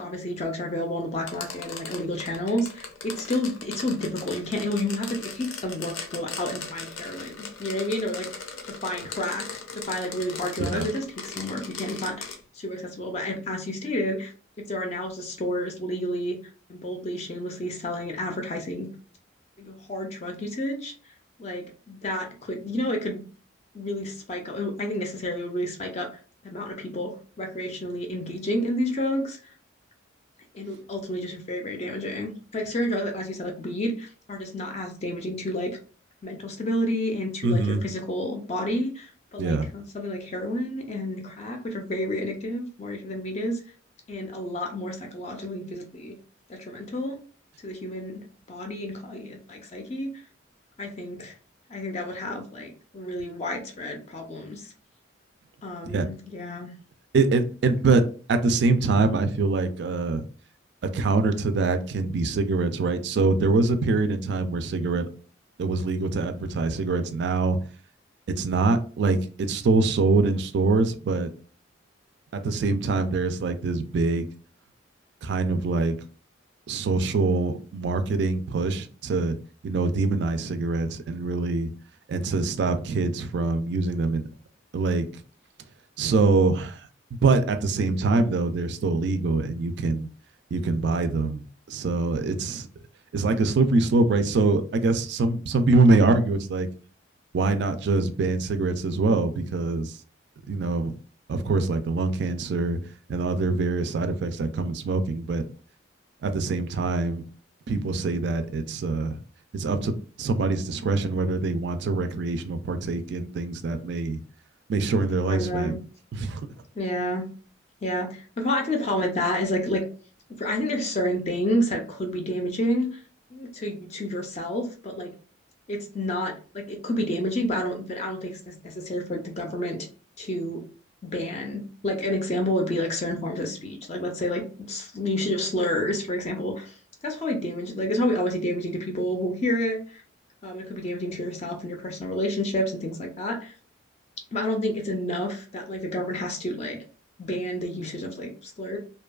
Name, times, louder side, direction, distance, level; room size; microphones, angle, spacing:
voice 1, 0.0-8.4 8.7-12.3 12.5-14.3 14.7-16.4 16.7-18.9 19.6-20.9 21.4-23.3 23.7-26.1 26.4-29.4 30.5-35.8 36.2-43.6 44.1-46.2 46.5-47.2 47.6-50.2 50.8-51.3 51.7-54.7 55.6-56.7 115.3-115.8 116.8-117.2 117.8-119.8 120.4-123.0 123.3-125.1 125.7-129.8 130.2-130.6 131.0-136.8 137.0-140.0 140.4-143.5 144.3-146.8 147.2-148.8, left 1 dB, 35° left, 0.4 m, -30 dB
sound 1, 1.2-12.4, left 5 dB, 85° left, 0.5 m, -39 dB
voice 2, 37.4-37.8 39.4-39.7 55.9-56.1 57.1-60.2 60.8-65.1 65.6-67.6 68.4-71.3 72.3-74.3 75.2-75.9 76.7-79.4 79.6-81.7 82.1-84.2 84.7-85.1 86.0-86.8 87.2-90.1 90.5-92.7 93.1-96.7 97.3-99.9 100.5-100.9 101.3-102.8 103.1-105.4 106.2-107.3 107.7-109.2 109.5-109.9 110.2-114.2 114.7-115.7 116.1-116.5, right 3 dB, 60° right, 0.3 m, -24 dB
2.6 x 2.3 x 2.2 m
head